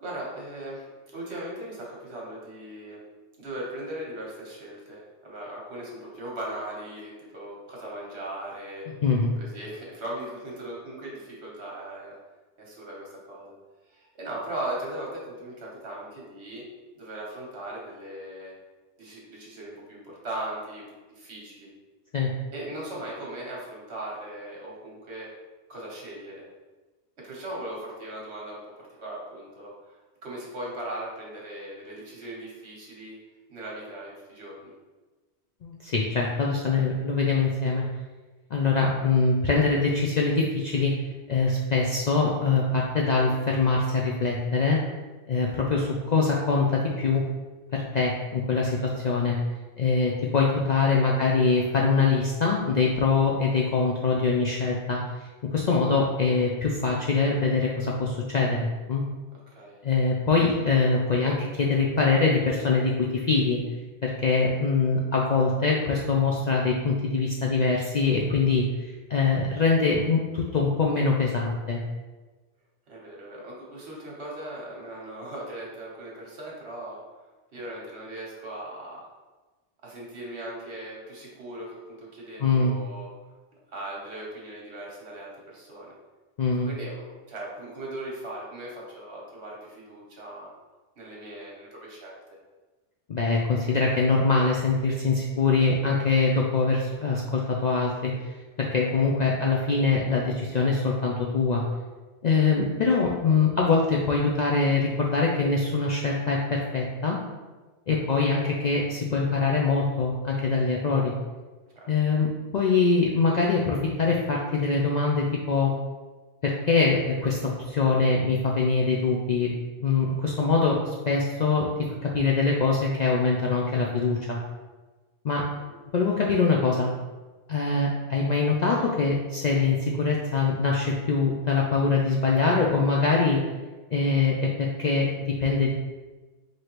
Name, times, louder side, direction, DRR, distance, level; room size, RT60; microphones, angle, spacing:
voice 1, 0.0-3.0 3.4-8.9 9.4-12.1 12.6-13.5 13.9-16.6 16.9-18.5 19.0-21.7 22.5-25.3 25.7-26.5 27.2-30.0 30.2-33.2 33.5-34.7 51.1-51.2 59.3-59.8 72.9-77.0 77.5-79.1 79.8-83.1 83.7-85.9 86.6-90.5 91.0-92.2 107.9-108.3 111.7-111.9 125.7-125.8, right 1 dB, 70° right, -3 dB, 1.4 m, -38 dB
voice 2, 35.6-37.8 38.5-40.9 41.3-44.8 45.3-47.2 47.7-48.8 49.0-49.3 49.8-55.0 55.5-59.0 59.8-63.6 64.0-68.6 69.1-71.8 82.4-82.8 86.4-86.7 93.1-98.1 98.6-101.6 102.2-107.2 107.9-111.1 111.9-115.7 116.4-119.5 119.8-120.8 121.1-121.7 122.0-124.4 125.2-125.4 125.9-126.9 127.5-133.4 133.9-135.7, left 4 dB, 60° left, -2 dB, 0.4 m, -23 dB
4.9 x 3.0 x 3.0 m, 1.2 s
omnidirectional pair, 1.2 m